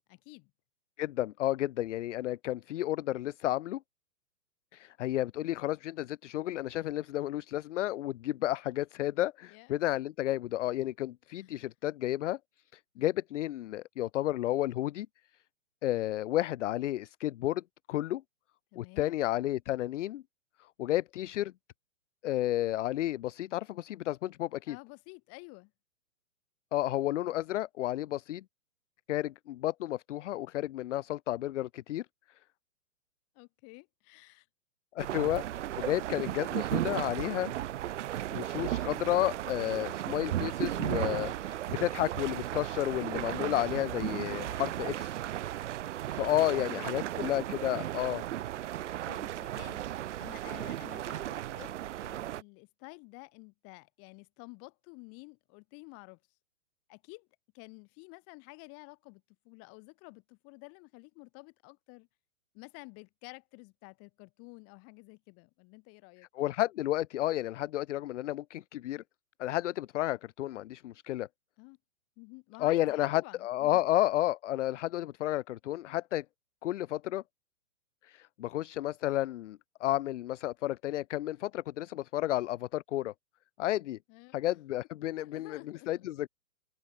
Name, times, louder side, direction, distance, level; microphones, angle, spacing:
voice 1, 0.1-0.5 9.5-9.7 10.3-10.4 11.3-11.6 12.9-13.2 18.7-19.2 24.7-25.7 33.3-34.5 46.5-47.0 49.1-49.9 50.2-56.2 56.9-57.3 57.5-62.1 62.5-66.3 71.6-71.8 72.2-73.8 84.1-84.4 85.0-86.1, left 32 dB, 35° left, 4.0 m, -51 dB
voice 2, 1.0-3.8 4.7-12.4 12.7-15.1 15.8-18.2 18.8-20.2 20.8-21.5 22.2-24.8 26.7-28.4 29.1-32.1 34.9-37.5 38.3-45.2 46.1-48.2 66.4-69.0 69.4-71.3 72.6-76.2 76.6-77.2 78.0-83.1 83.6-84.0 84.3-86.3, left 14 dB, 60° left, 0.5 m, -32 dB
sound 1, 35.0-52.4, right 13 dB, 60° right, 0.6 m, -35 dB
hypercardioid pair, 125°, 41 cm